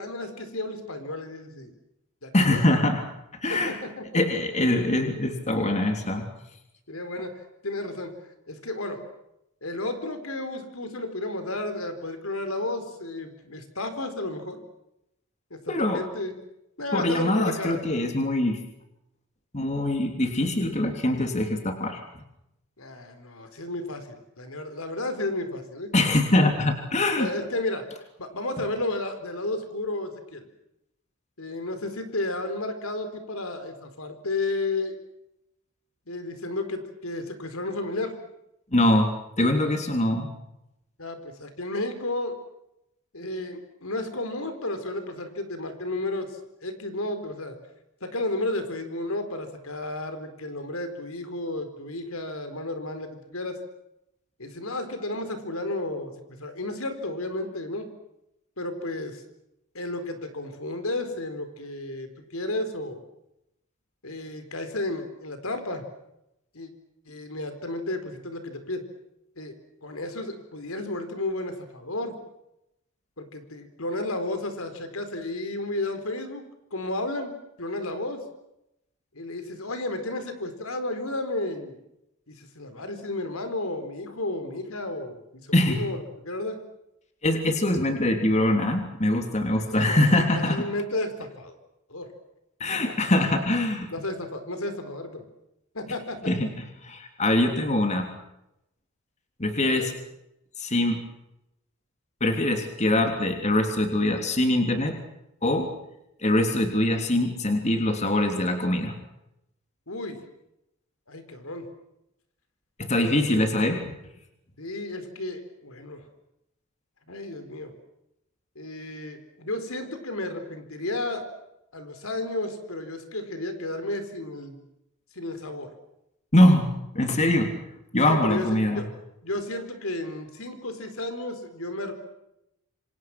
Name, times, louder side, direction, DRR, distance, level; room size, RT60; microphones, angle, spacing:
voice 1, 0.0-1.7 2.2-2.6 3.5-4.0 6.9-8.1 8.5-9.0 9.6-14.6 15.5-16.3 16.8-17.8 22.8-25.9 27.2-27.9 28.2-30.5 31.4-35.0 36.1-38.1 41.0-42.4 43.1-46.3 46.6-47.6 48.0-53.6 54.4-56.1 56.4-57.9 58.6-59.2 59.7-63.0 64.0-65.9 66.5-66.7 67.1-68.8 69.4-69.5 69.8-72.2 73.2-76.4 76.7-78.2 79.1-81.8 82.3-86.6 89.6-91.5 91.9-92.1 92.7-92.9 93.9-95.3 95.7-96.2 97.6-97.7 99.6-99.9 109.9-110.2 111.1-111.7 112.9-113.4 114.6-116.0 117.1-117.7 118.6-121.2 121.7-124.6 125.1-125.7 128.0-128.9 129.2-131.9, left 2 dB, 75° left, 9 dB, 4.4 m, -32 dB
voice 2, 2.3-3.1 3.4-3.8 4.1-6.3 15.7-16.0 16.9-18.6 19.5-22.0 25.9-27.3 38.7-40.3 85.5-85.9 87.2-90.6 92.6-93.9 96.3-96.5 96.8-98.1 99.4-99.9 100.6-101.0 102.2-105.0 105.4-105.7 106.2-109.0 112.8-114.0 126.3-127.5 127.9-128.8, left 1 dB, 30° left, 5 dB, 3.4 m, -23 dB
27.5 x 26.5 x 6.2 m, 0.85 s
head